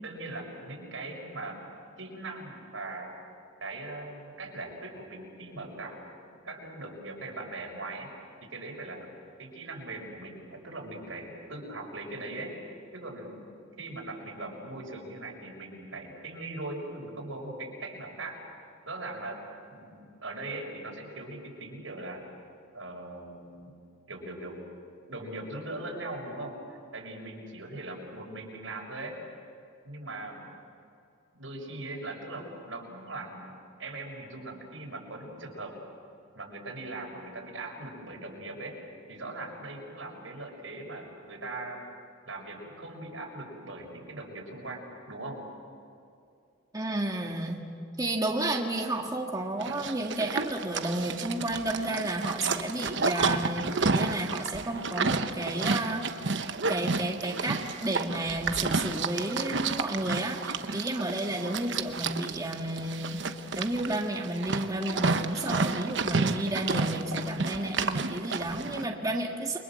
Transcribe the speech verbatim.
Tất nhiên là những cái mà kỹ năng và cái, ơ, cách giải quyết của mình khi mà gặp các đồng nghiệp hay là bạn bè ở ngoài ấy, thì cái đấy phải là cái kỹ năng mềm của mình, à, tức là mình phải tự học lấy cái đấy ấy. Chứ còn khi mà đặt mình vào một môi trường như này thì mình phải thích nghi thôi, chứ mình không có một cái cách nào khác. Rõ ràng là, ừm, ở đây ấy thì nó sẽ thiếu đi cái tính, kiểu là, ờ, kiểu, kiểu, kiểu, đồng nghiệp giúp đỡ lẫn nhau, đúng không? Tại vì mình chỉ có thể là một mình mình làm thôi ấy. Nhưng mà đôi khi ấy là tức là nó cũng làm em em hình dung rằng khi mà có những trường hợp mà người ta đi làm mà người ta bị áp lực bởi đồng nghiệp ấy, thì rõ ràng đây cũng là một cái lợi thế mà người ta làm việc không bị áp lực bởi những cái đồng nghiệp xung quanh, đúng không? Ừm, thì đúng là vì họ không có những cái áp lực của đồng nghiệp xung quanh, đâm ra là họ sẽ bị, à, ý là họ sẽ không có một cái, a, cái cái cái cách để mà xử xử với mọi người á. Ý em ở đây là giống như, kiểu, mình bị, ờm, giống như ba mẹ mình đi, ba mẹ mình cũng sợ ví dụ mình đi ra đường mình sẽ gặp tai nạn hay là cái gì đó, nhưng mà ba mẹ cứ s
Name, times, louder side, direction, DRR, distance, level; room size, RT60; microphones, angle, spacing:
voice 1, 0.0-1.6 2.0-3.2 3.6-6.0 6.4-8.1 8.4-9.1 9.4-12.5 12.9-13.5 13.8-18.4 18.8-19.4 19.7-22.2 22.7-23.7 24.1-24.6 25.1-26.6 26.9-29.2 29.8-30.5 31.3-33.5 33.8-35.8 36.3-38.7 39.1-41.8 42.2-45.4 68.6-69.1, right 2 dB, 85° right, -1 dB, 6.5 m, -40 dB
voice 2, 46.7-47.6 48.0-56.0 56.7-63.2 63.6-69.6, right 1 dB, 20° right, 0 dB, 1.8 m, -32 dB
Livestock farm animals working animals, 49.6-68.9, right 4 dB, 65° right, 1.1 m, -31 dB
29.5 x 24.0 x 7.7 m, 2.5 s
head